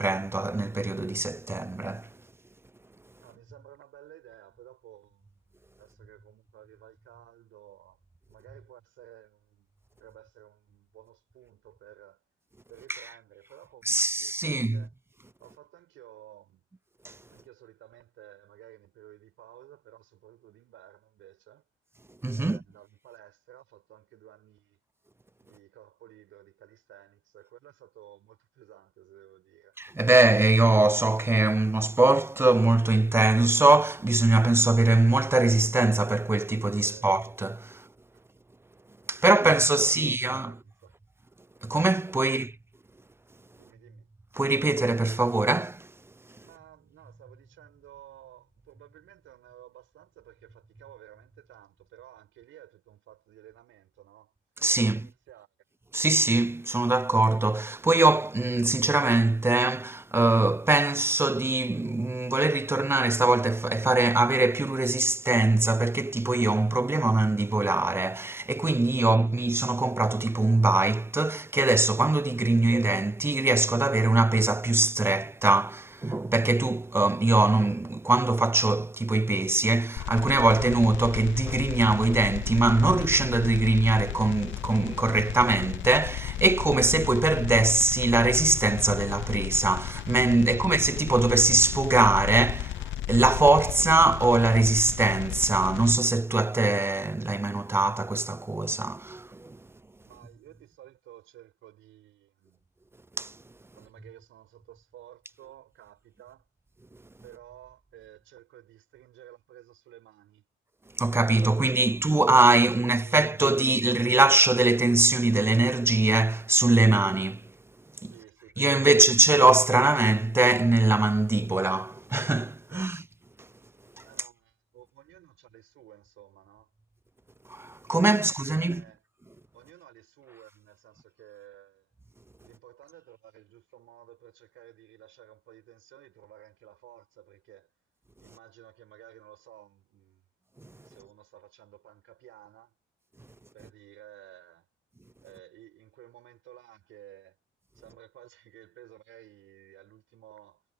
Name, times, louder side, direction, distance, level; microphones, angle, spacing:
voice 1, 0.0-2.1 12.9-13.0 13.9-14.8 17.0-17.1 22.2-22.6 29.8-37.8 39.1-40.5 41.6-42.5 44.4-45.9 54.6-55.0 55.9-99.6 103.2-103.3 111.0-117.4 118.0-118.1 118.6-123.0 127.5-128.8, right 2 dB, 10° right, 0.5 m, -22 dB
voice 2, 3.2-8.0 8.3-9.7 10.0-12.2 12.7-14.9 15.4-16.7 17.3-21.7 22.3-24.8 25.4-29.8 36.8-37.1 38.1-38.2 39.2-41.0 42.2-42.5 43.6-44.1 46.4-54.3 54.7-55.5 72.5-72.7 90.5-90.7 100.0-102.6 103.7-106.5 107.2-110.5 111.2-112.1 112.6-114.3 118.0-119.4 122.7-123.0 124.0-126.7 128.2-129.0 129.5-131.9 132.4-137.7 138.2-140.2 140.8-142.8 143.5-144.7 145.2-147.4 147.8-150.6, right 13 dB, 85° right, 6.9 m, -53 dB
sound 1, 80.0-96.0, left 13 dB, 70° left, 0.8 m, -34 dB
cardioid pair, 90°, 20 cm